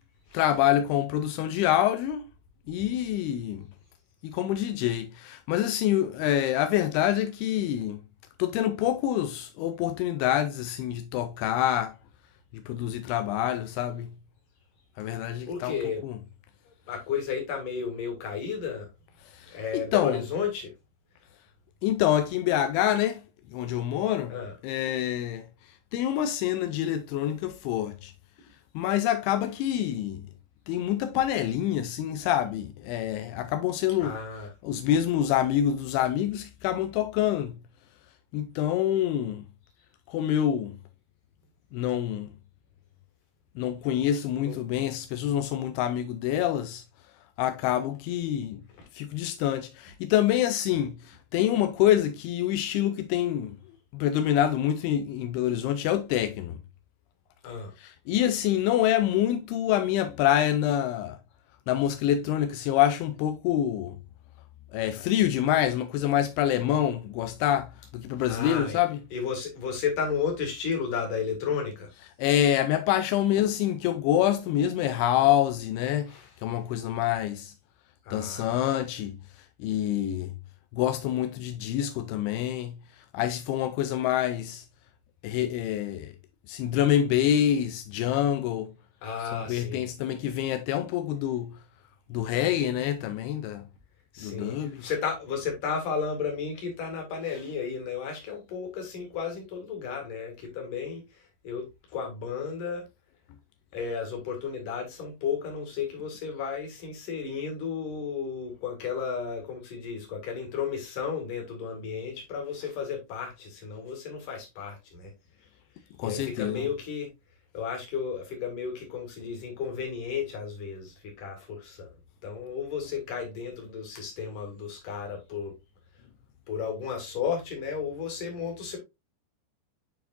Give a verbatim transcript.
trabalho com produção de áudio e, e como D J. Mas assim, é, a verdade é que tô tendo poucas oportunidades assim de tocar, de produzir trabalho, sabe? A verdade é que tá um pouco... A coisa aí tá meio, meio caída? É, então, Belo Horizonte? Então, aqui em B H, né? Onde eu moro, ah. é, tem uma cena de eletrônica forte. Mas acaba que tem muita panelinha, assim, sabe? É, acabam sendo ah. os mesmos amigos dos amigos que acabam tocando. Então, como eu não, não conheço muito bem essas pessoas, não sou muito amigo delas, acabo que fico distante. E também, assim, tem uma coisa que o estilo que tem predominado muito em, em Belo Horizonte é o techno. Ah. E, assim, não é muito a minha praia na, na música eletrônica, assim, eu acho um pouco é, frio demais, uma coisa mais para alemão gostar do que para brasileiro, ah, sabe? E você, você tá no outro estilo da, da eletrônica? É, a minha paixão mesmo, assim, que eu gosto mesmo é house, né? Que é uma coisa mais dançante. Ah. E gosto muito de disco também. Aí se for uma coisa mais é, assim, drum and bass, jungle, ah, são vertentes também que vem até um pouco do, do reggae, né? Também, da... Sim. Você tá, você tá falando pra mim que tá na panelinha aí, né? Eu acho que é um pouco assim, quase em todo lugar, né? Aqui também, eu com a banda, é, as oportunidades são poucas, a não ser que você vai se inserindo com aquela, como se diz, com aquela intromissão dentro do ambiente pra você fazer parte, senão você não faz parte, né? Com é, certeza. Fica meio que, eu acho que eu, fica meio que, como se diz, inconveniente às vezes ficar forçando. Então, ou você cai dentro do sistema dos caras por, por alguma sorte, né? Ou você monta o seu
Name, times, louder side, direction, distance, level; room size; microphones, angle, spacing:
voice 1, 0.3-2.3 2.7-3.6 4.2-8.0 8.4-12.0 12.5-14.1 15.0-16.2 19.3-20.2 21.8-23.2 23.5-25.5 25.9-28.1 28.8-30.2 30.7-34.2 34.6-37.6 38.3-39.4 40.1-40.8 41.7-42.3 43.6-46.8 47.4-48.6 48.9-53.6 53.9-56.6 57.8-61.2 61.7-64.0 64.7-69.0 72.0-76.1 76.4-77.5 78.1-79.2 79.6-80.3 80.7-82.8 83.1-84.6 85.2-86.1 86.5-88.7 89.2-91.6 92.1-93.7 94.2-94.9 116.0-116.7, left 11 dB, 85° left, 2.3 m, -26 dB
voice 2, 15.4-16.0 16.9-18.9 19.5-20.7 24.3-24.5 34.0-34.5 44.4-44.6 57.4-57.7 68.2-68.8 69.1-71.9 76.1-76.3 78.0-78.6 89.0-89.9 94.1-101.0 101.4-101.6 101.9-102.8 103.7-115.1 116.0-117.1 117.5-121.9 122.2-125.5 126.5-128.8, left 6 dB, 55° left, 3.2 m, -33 dB
9.3 x 4.3 x 2.5 m
omnidirectional pair, 5.1 m